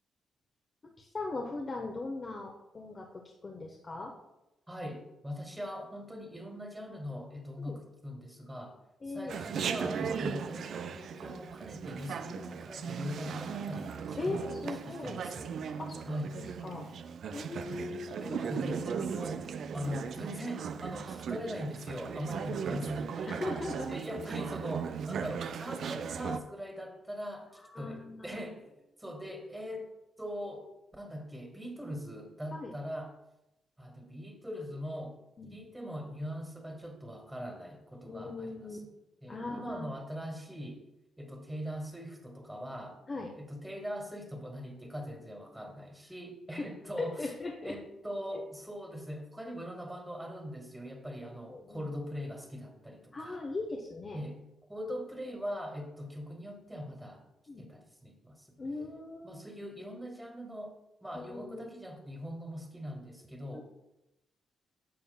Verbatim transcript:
マキさんは普段どんな音楽聴くんですか？はい。私は本当にいろんなジャンルの、えっと、音楽聴くんですが、え最ー、近はですね、私は勉強を兼ねてミュージックテラピーをやっていたりとえー、か、すごい。あ、そはい。うですか。あの、全然、あの、疲れないんですよ。あまり無理をしなくても。で、やっぱりその、なんだろう、さんびゃくハーツぐらいだったら聞きあ取れる。ー、で、そうで、えーっと、なんだっけ、ビートルズだっはい。たら、あ、で、ビートルズもうん、聞いてもニュアンスがちょっとわからないこうとがありまーん。す。で、今のあ新しい、えっと、テイラー・スウィフトとかは、あ、はい。えっと、テイラー・スウィフトも何言ってるか全然わかんないし、えっと、えっと、そうですね、他にもいろんなバンドあるんですよ。やっぱりあの、コールドプレイが好きだったりとああ、か。いいですね。で、コールドプレイは、えっと、曲によってはまだ聴けたりします。うーまあ、ん。そういういろんなジャンルの、まあ、洋楽だけじゃなくて日本語も好きなんですけど、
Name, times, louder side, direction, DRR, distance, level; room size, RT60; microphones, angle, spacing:
voice 1, 1.0-4.1 7.6-7.8 9.0-9.4 12.3-12.4 14.2-15.2 15.8-16.1 16.3-16.9 17.3-18.4 19.8-19.9 23.3-24.0 27.5-28.4 32.5-32.7 35.4-35.6 38.0-38.8 39.2-39.9 43.1-43.3 46.5-46.7 47.0-47.7 51.5-51.9 53.1-54.2 57.5-57.7 58.6-59.4 61.1-61.7 63.5-63.6, left 3 dB, 40° left, 0 dB, 1.0 m, -39 dB
voice 2, 4.7-8.8 9.1-14.6 14.9-15.7 16.1-16.4 18.2-19.4 19.7-23.3 23.9-29.9 30.2-33.1 33.8-35.2 35.5-38.9 39.2-40.9 41.2-43.0 43.4-47.3 47.6-53.4 54.1-54.4 54.7-57.2 57.6-58.6 59.2-60.8 61.0-63.6, equal, 10° right, 3 dB, 1.8 m, -41 dB
Chatter, 9.3-26.4, right 6 dB, 60° right, 0.4 m, -37 dB
10.5 x 6.9 x 2.2 m, 0.96 s
hypercardioid pair, 45°, 0 cm